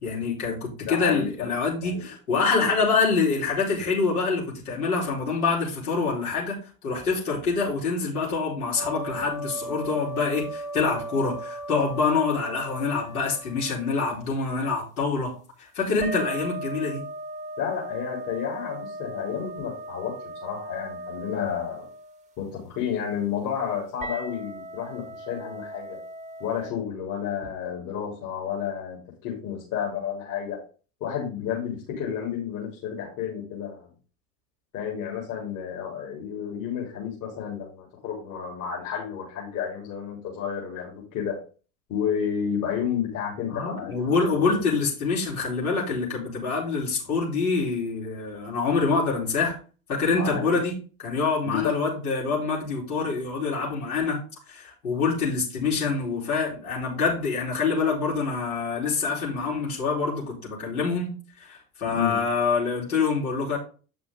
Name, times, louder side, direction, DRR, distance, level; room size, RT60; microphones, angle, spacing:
voice 1, 0.0-6.6 6.8-15.3 15.7-17.0 43.5-49.6 49.9-54.2 54.5-63.6, left 4 dB, 70° left, -5 dB, 4.4 m, -26 dB
voice 2, 0.8-1.3 1.8-2.0 17.6-20.1 20.4-21.9 22.4-26.0 26.4-30.6 31.0-33.9 34.7-41.4 41.9-43.9 44.2-44.6 50.1-50.4 51.5-51.7 61.9-62.2, left 8 dB, 45° left, -2 dB, 3.4 m, -31 dB
sound 1, 8.8-14.1 16.0-22.3 24.0-26.7, right 1 dB, 15° right, 1.3 m, -37 dB
8.8 x 6.0 x 3.8 m, 0.36 s
figure-of-eight pair, 75°, 44 cm